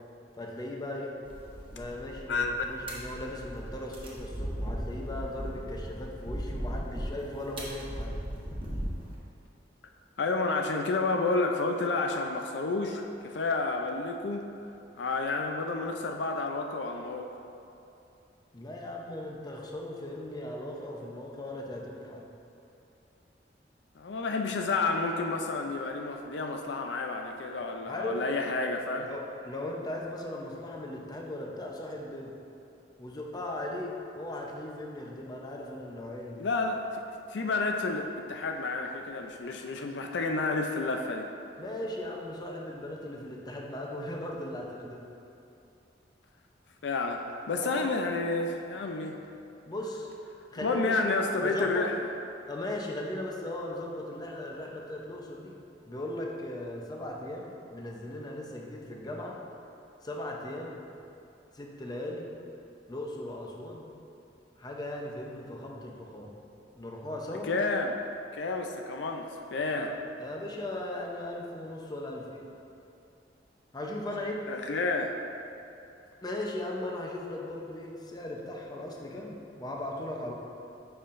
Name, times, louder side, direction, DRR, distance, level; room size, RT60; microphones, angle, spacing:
voice 1, 0.4-1.1 1.7-8.2 18.5-22.3 27.9-28.2 29.1-32.3 33.0-36.4 41.6-45.0 47.6-47.9 49.7-50.1 50.5-51.2 51.4-51.9 52.5-55.6 55.9-59.4 60.0-60.8 61.5-62.3 62.9-63.9 64.6-66.3 66.7-67.5 69.6-69.9 70.2-72.5 73.7-74.4 76.2-80.3, left 1 dB, 25° left, 0 dB, 0.7 m, -38 dB
sound 1, 1.2-9.1, equal, 30° right, 1.1 m, -38 dB
voice 2, 10.2-14.5 15.0-17.3 24.0-29.1 36.4-37.0 37.3-41.3 46.8-49.2 50.6-52.1 67.4-68.0 68.3-69.9 74.5-75.2, left 3 dB, 75° left, 3 dB, 0.5 m, -30 dB
9.6 x 5.7 x 2.6 m, 2.7 s
head